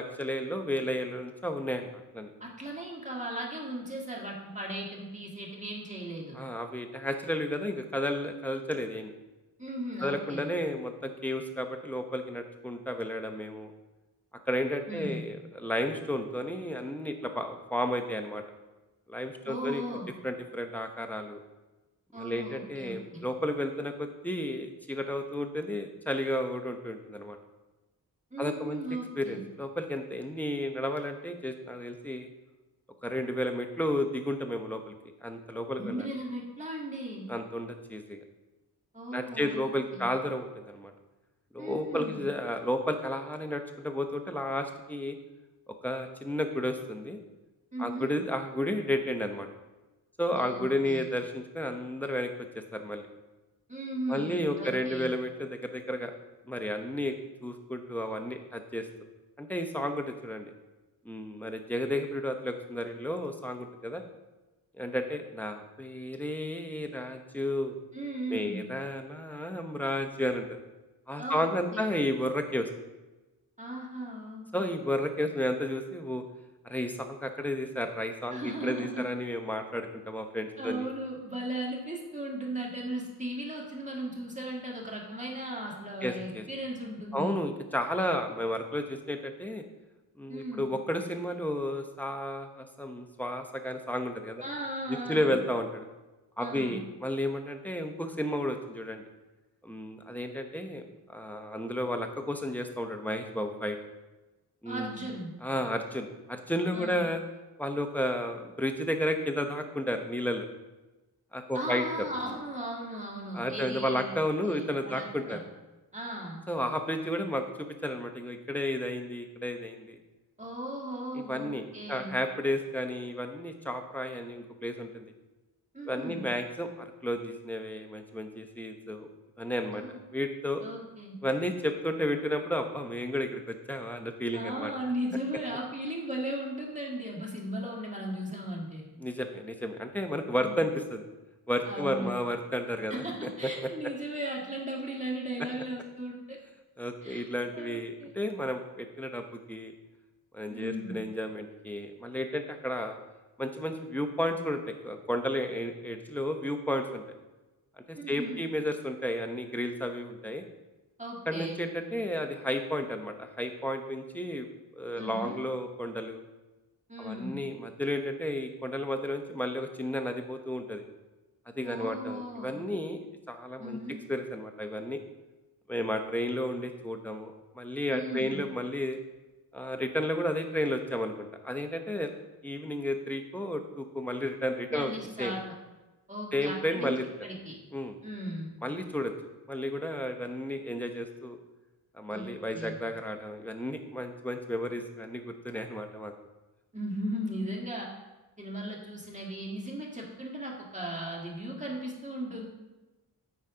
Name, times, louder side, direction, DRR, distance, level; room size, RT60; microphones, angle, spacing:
voice 1, 0.0-2.3 6.3-9.1 10.0-13.7 14.5-18.4 19.1-21.4 22.1-27.4 28.4-28.8 29.2-32.3 33.0-34.9 35.2-36.1 37.3-38.2 39.1-40.9 41.5-45.2 45.8-47.2 47.8-49.5 50.2-53.1 54.1-56.1 56.5-57.2 57.4-58.9 59.4-60.5 61.0-64.0 64.8-67.8 68.3-70.6 71.1-72.7 74.5-76.2 76.6-80.9 86.0-86.4 87.1-89.6 90.2-94.4 94.9-95.9 96.4-99.0 99.6-103.8 104.6-105.0 105.4-107.2 107.6-110.5 111.3-112.1 113.3-115.4 116.5-120.0 121.1-121.6 121.9-125.1 125.8-129.1 129.4-129.8 130.1-130.6 131.2-134.7 139.0-141.1 141.5-143.7 146.8-149.7 150.3-153.0 153.4-157.0 157.9-160.4 161.3-164.5 164.8-166.2 167.0-170.8 171.6-173.0 173.3-173.8 174.1-175.0 175.7-179.0 179.5-182.1 182.4-184.9 185.2-185.3 186.3-187.0 187.7-188.0 188.6-189.1 189.5-191.4 192.0-196.1, left 1 dB, 5° left, 5 dB, 0.9 m, -32 dB
voice 2, 2.4-6.4 9.6-10.5 14.9-15.2 19.5-20.1 22.1-23.3 28.3-29.4 35.8-37.2 38.9-39.6 39.9-40.1 41.6-42.2 47.7-48.1 50.4-51.1 53.7-55.1 67.9-68.6 71.2-71.4 71.7-71.9 73.6-74.6 78.3-79.0 80.6-87.4 90.3-90.7 94.4-95.3 96.4-96.8 104.7-105.3 106.7-107.0 111.5-114.1 114.4-115.4 115.9-116.4 120.4-122.1 125.7-126.2 129.7-129.9 130.6-131.2 134.3-138.8 140.4-140.5 141.7-142.1 142.9-146.4 147.0-147.2 147.5-148.1 150.5-151.0 158.0-158.4 161.0-161.6 165.0-165.4 166.9-167.4 171.6-172.5 173.6-174.0 177.9-178.4 184.7-185.5 186.1-187.0 187.2-187.6 188.0-188.5 192.1-192.3 192.5-192.8 196.7-197.9 198.4-202.5, right 1 dB, 20° right, -2 dB, 1.9 m, -37 dB
9.4 x 4.1 x 5.0 m, 1.1 s
wide cardioid pair, 55°, 38 cm